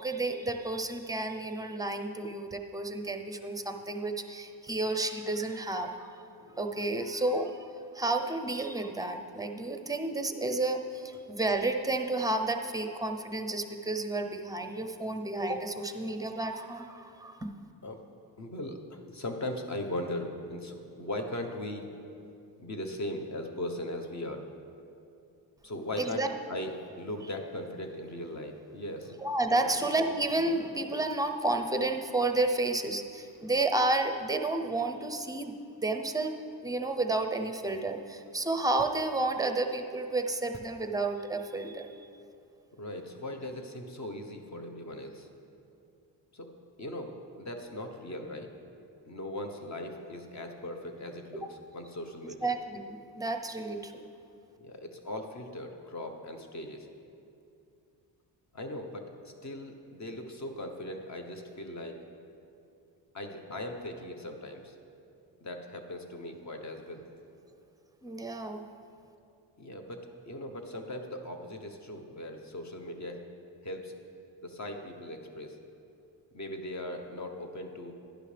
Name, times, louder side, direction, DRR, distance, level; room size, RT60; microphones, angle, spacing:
voice 1, 0.0-6.1 6.6-7.5 7.9-17.5 26.0-26.3 29.2-36.3 36.6-41.9 52.4-54.1 68.0-68.7, right 2 dB, 10° right, 5 dB, 0.6 m, -31 dB
voice 2, 18.4-21.9 22.6-24.5 25.6-26.2 26.5-29.2 29.6-29.8 42.7-45.3 46.3-46.5 46.8-48.5 49.0-52.5 54.6-56.9 58.5-62.0 63.1-64.8 65.4-67.0 69.6-73.3 73.6-73.9 74.4-75.6 76.3-77.9, left 1 dB, 40° left, 4 dB, 1.0 m, -39 dB
11.5 x 10.0 x 3.4 m, 2.6 s
cardioid pair, 90°, 45 cm